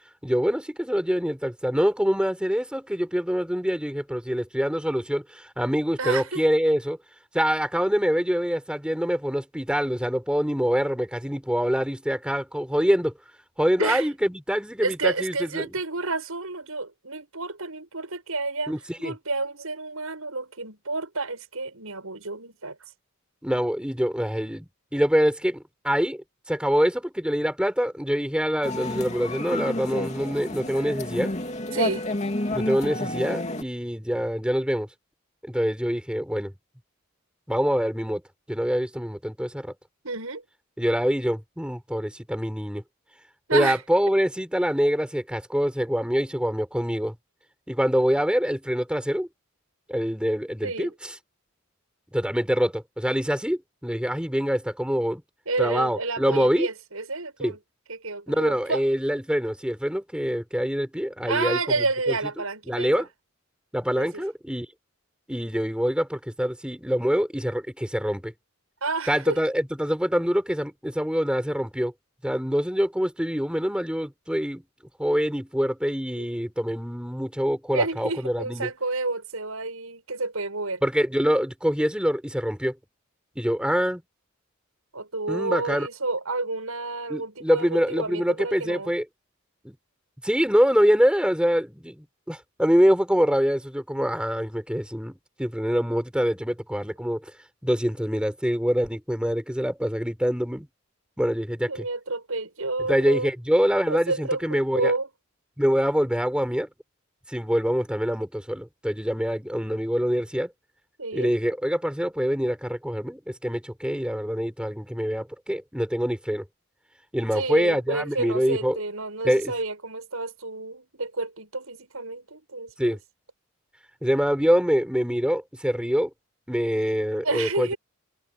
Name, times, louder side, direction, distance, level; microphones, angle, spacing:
voice 1, 0.2-7.0 7.3-13.1 13.6-15.7 18.7-19.1 23.4-24.6 24.9-31.3 32.5-34.9 35.4-36.5 37.5-38.2 38.5-39.7 40.8-42.8 43.5-47.1 47.7-49.3 49.9-51.2 52.1-55.2 55.6-56.7 57.4-57.5 58.3-61.6 62.1-62.2 62.7-63.1 63.7-64.7 65.3-68.3 69.1-71.9 72.2-74.6 75.0-78.7 80.8-82.8 83.4-84.0 85.3-85.9 87.1-89.1 89.6-89.7 90.2-97.3 97.6-100.7 101.2-101.8 102.9-104.9 105.6-106.7 107.3-110.5 111.1-116.4 117.1-118.8 119.2-119.5 122.8-123.0 124.0-126.1 126.5-127.7, equal, 5° right, 4.5 m, -25 dB
voice 2, 6.0-6.4 13.8-14.1 14.8-18.7 19.0-22.8 31.7-32.1 40.0-40.4 43.5-43.8 50.6-50.9 55.5-57.6 57.9-58.8 61.2-63.1 64.0-64.2 68.8-69.4 76.2-76.3 77.7-80.8 84.9-88.9 101.7-103.3 103.8-105.1 111.0-111.3 117.3-123.0 127.2-127.8, right 3 dB, 85° right, 7.6 m, -30 dB
Audience applause big theatre, 28.6-33.6, left 1 dB, 30° left, 2.5 m, -30 dB
head